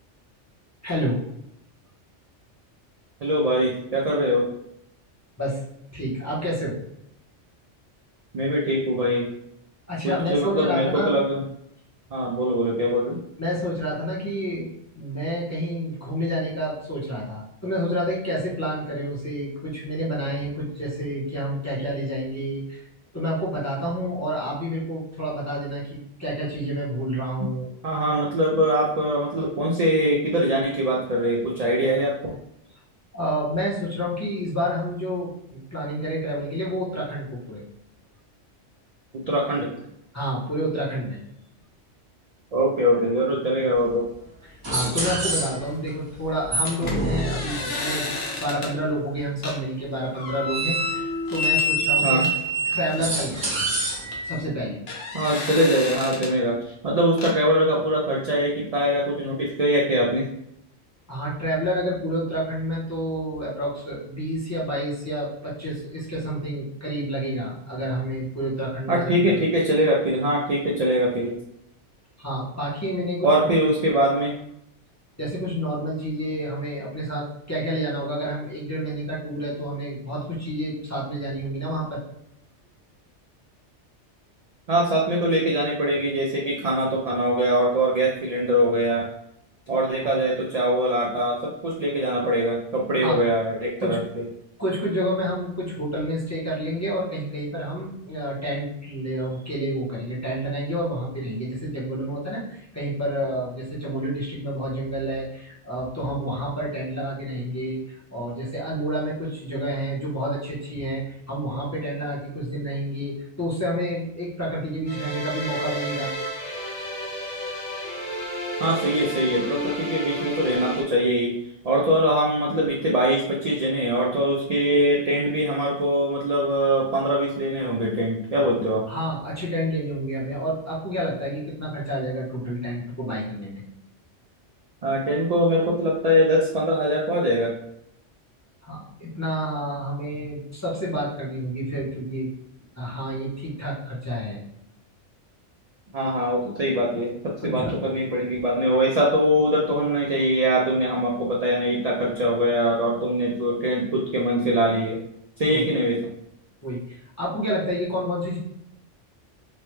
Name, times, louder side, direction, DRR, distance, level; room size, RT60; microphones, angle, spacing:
voice 1, 0.8-1.2 5.4-5.6 5.9-6.7 9.9-11.1 13.4-14.7 14.9-22.8 23.1-25.8 26.2-27.7 33.1-37.6 40.1-41.2 44.6-48.1 48.4-52.3 52.7-53.6 54.2-54.8 61.1-69.3 72.2-73.5 75.2-82.0 90.0-90.2 93.0-93.2 93.8-94.0 94.6-116.1 128.9-133.6 138.6-142.3 142.8-144.4 147.4-147.8 155.5-155.6 156.6-158.4, equal, 15° left, -7 dB, 0.7 m, -29 dB
voice 2, 3.2-4.5 8.3-9.3 10.0-11.4 12.1-13.2 27.4-27.5 27.8-32.4 39.3-39.7 42.5-44.1 52.0-52.3 55.1-60.3 68.9-71.4 73.2-74.3 84.7-89.1 89.7-94.0 118.6-121.4 121.6-128.9 134.8-137.5 145.9-155.0 155.4-156.0, equal, 65° right, -2 dB, 0.4 m, -22 dB
sound 1, 43.8-43.9 44.6-45.9 46.4-47.9 50.1-54.4, right 1 dB, 40° right, 1.0 m, -26 dB
sound 2, 45.3-45.8 46.7-48.7 49.4-49.6 50.1-50.5 51.3-51.7 52.2-53.8 54.1-54.2 54.7-56.3 57.1-57.4, left 3 dB, 60° left, 0.9 m, -33 dB
sound 3, 114.9-120.8, equal, 75° left, 1.3 m, -31 dB
3.1 x 2.2 x 3.0 m, 0.77 s
omnidirectional pair, 1.2 m